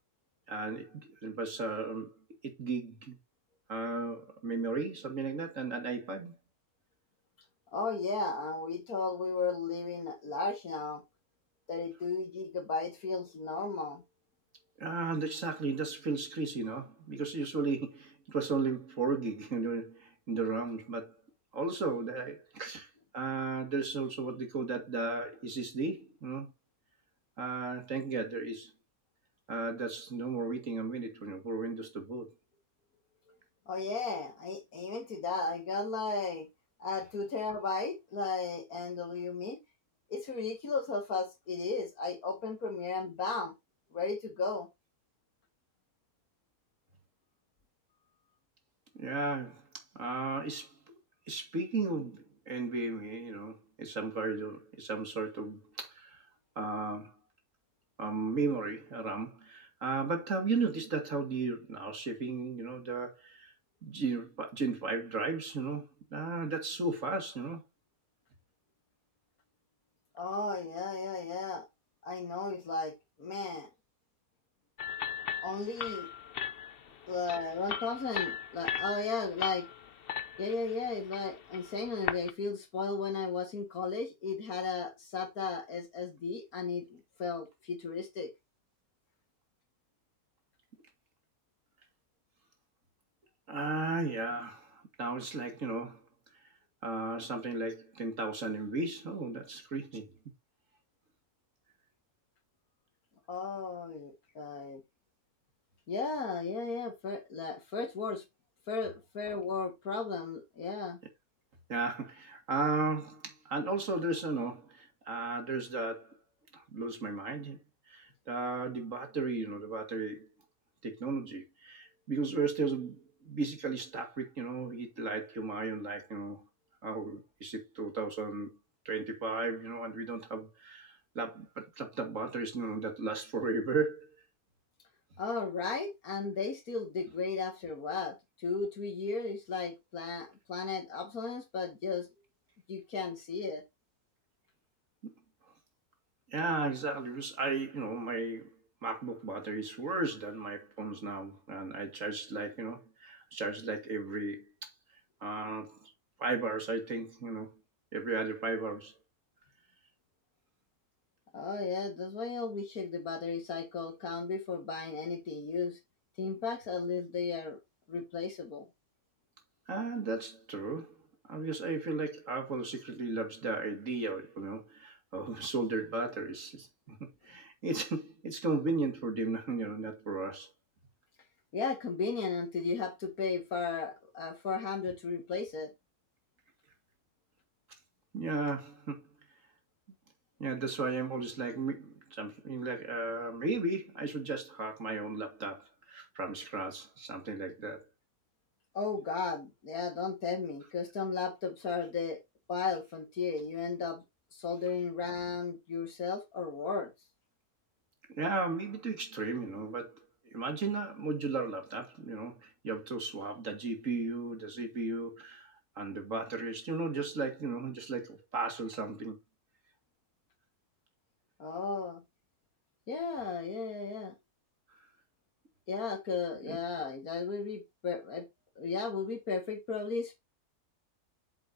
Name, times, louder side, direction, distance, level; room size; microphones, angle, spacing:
voice 1, 0.5-2.1 2.4-3.2 3.7-6.3 14.8-21.1 21.5-26.5 27.4-28.7 29.5-32.3 48.9-49.6 49.9-50.7 51.3-56.2 56.6-57.1 58.0-63.5 63.8-67.6 93.5-96.0 96.8-100.1 111.7-116.1 116.5-117.6 117.9-120.3 120.8-126.4 126.8-128.6 128.9-134.1 145.0-145.1 146.3-148.5 148.8-154.7 155.2-155.8 156.2-157.5 157.9-158.9 169.7-170.9 171.3-180.5 188.1-189.0 190.4-197.8 208.1-210.0 210.3-219.2 226.5-226.6, right 3 dB, 55° right, 2.5 m, -35 dB
voice 2, 7.7-11.0 11.7-14.0 33.7-36.5 36.8-39.6 40.1-43.5 43.9-44.7 70.1-71.7 72.0-73.7 75.4-76.1 77.1-79.7 80.4-88.3 103.3-104.8 105.9-108.2 108.7-111.0 135.2-142.1 142.7-143.6 161.3-165.8 166.2-167.6 167.9-168.7 181.5-185.7 198.7-202.2 202.5-204.0 204.3-206.9 221.4-222.0 222.9-224.1 225.7-228.3 228.6-230.2, left 4 dB, 70° left, 2.3 m, -35 dB
sound 1, 74.8-82.3, left 8 dB, 50° left, 0.7 m, -38 dB
8.5 x 7.4 x 2.7 m
omnidirectional pair, 1.6 m